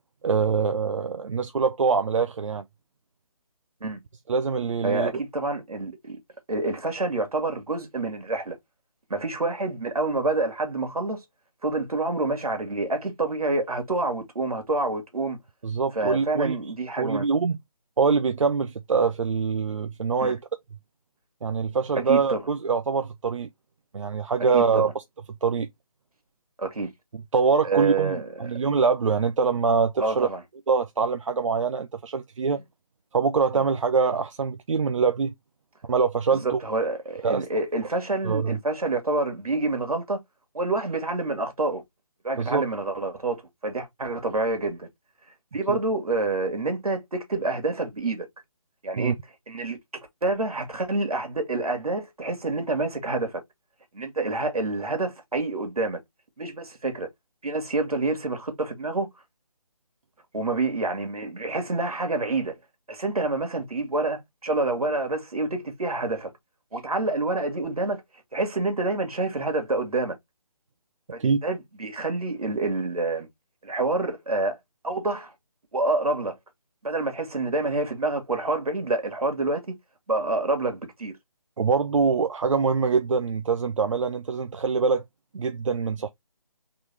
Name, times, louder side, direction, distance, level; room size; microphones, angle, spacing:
voice 1, 0.2-2.6 4.3-5.1 15.6-16.6 17.0-17.6 18.0-20.4 21.4-23.5 23.9-24.9 25.4-25.7 27.3-30.3 30.7-32.6 33.1-35.3 35.9-36.6 37.2-37.4 38.2-38.6 42.4-42.6 45.7-45.8 49.0-49.1 71.2-71.4 81.6-85.0 85.3-86.1, right 5 dB, 60° right, 0.6 m, -24 dB
voice 2, 4.8-6.2 6.5-8.6 9.1-11.2 11.6-15.4 15.9-17.3 20.2-20.3 22.1-22.4 24.5-24.9 26.6-26.9 27.6-28.5 30.0-30.4 33.5-33.6 36.3-40.2 40.5-41.8 42.2-44.9 45.5-48.3 48.8-49.2 49.5-49.8 50.2-53.4 53.9-56.0 56.4-57.1 57.4-59.1 60.3-62.6 62.9-66.3 66.7-68.0 68.3-70.1 71.1-73.3 73.6-74.6 74.8-75.3 75.7-76.4 76.8-79.8 80.1-81.1, right 2 dB, 85° right, 2.0 m, -27 dB
3.9 x 3.2 x 3.3 m
figure-of-eight pair, 155°, 19 cm